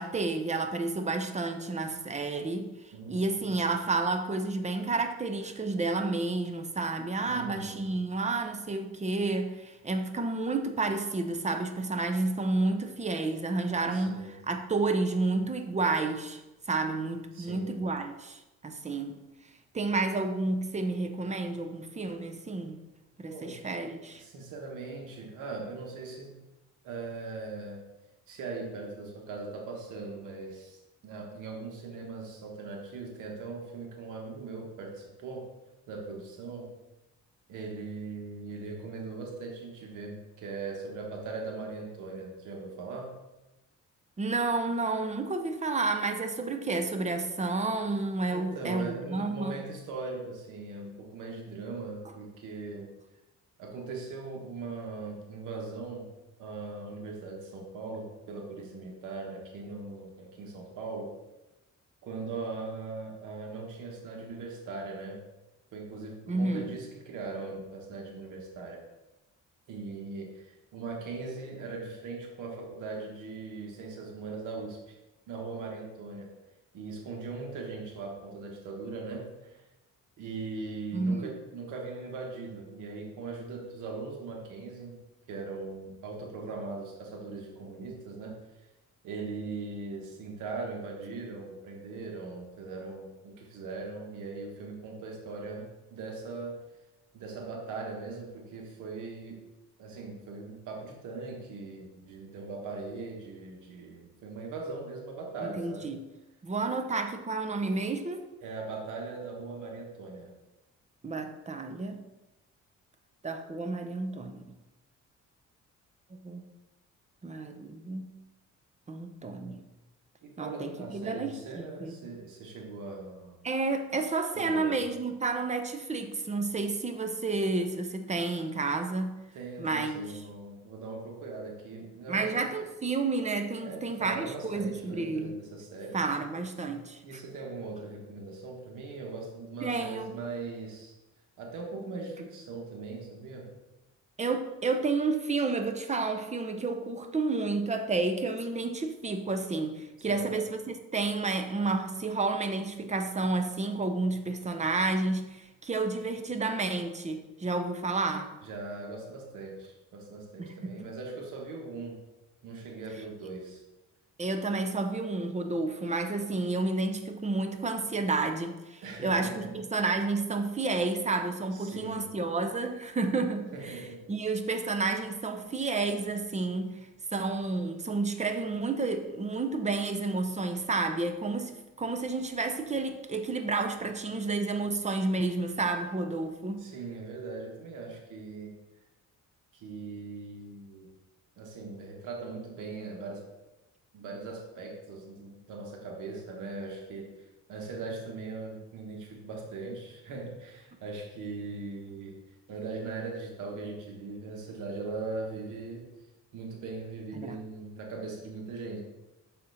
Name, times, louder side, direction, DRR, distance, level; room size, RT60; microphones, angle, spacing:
voice 1, 0.0-2.7 3.1-16.4 16.7-19.2 19.7-22.8 23.2-24.2 44.2-49.6 66.3-66.7 80.9-81.4 105.4-106.0 106.4-108.2 111.0-112.0 113.2-114.4 116.1-116.4 117.2-118.2 118.9-119.6 120.4-121.9 123.4-129.2 129.6-130.1 132.1-135.4 135.9-137.2 139.6-140.1 144.2-158.3 160.4-160.8 164.2-173.8 174.1-176.8 177.1-186.7 207.1-207.4, right 3 dB, 25° right, 6 dB, 0.8 m, -30 dB
voice 2, 2.9-3.5 7.3-7.9 13.9-14.3 17.3-17.8 23.3-23.6 24.2-26.3 26.8-27.8 28.3-35.5 35.9-36.7 37.5-43.1 48.3-52.9 53.6-56.1 56.4-61.1 62.0-65.2 65.7-68.8 69.7-74.9 75.3-76.3 76.7-79.7 80.2-85.0 85.3-88.4 89.0-96.6 97.1-99.4 99.8-105.9 108.4-110.3 120.2-123.5 124.3-124.7 129.3-132.4 133.6-136.0 137.0-140.9 141.4-143.5 150.1-150.3 158.4-162.0 162.4-163.6 168.8-169.5 171.5-172.1 173.5-174.0 186.6-188.5 189.5-190.9 191.4-193.2 193.9-202.2 202.5-205.9 206.3-208.8, right 3 dB, 85° right, 1 dB, 1.5 m, -40 dB
6.6 x 4.2 x 4.1 m, 1.0 s
cardioid pair, 90°, 30 cm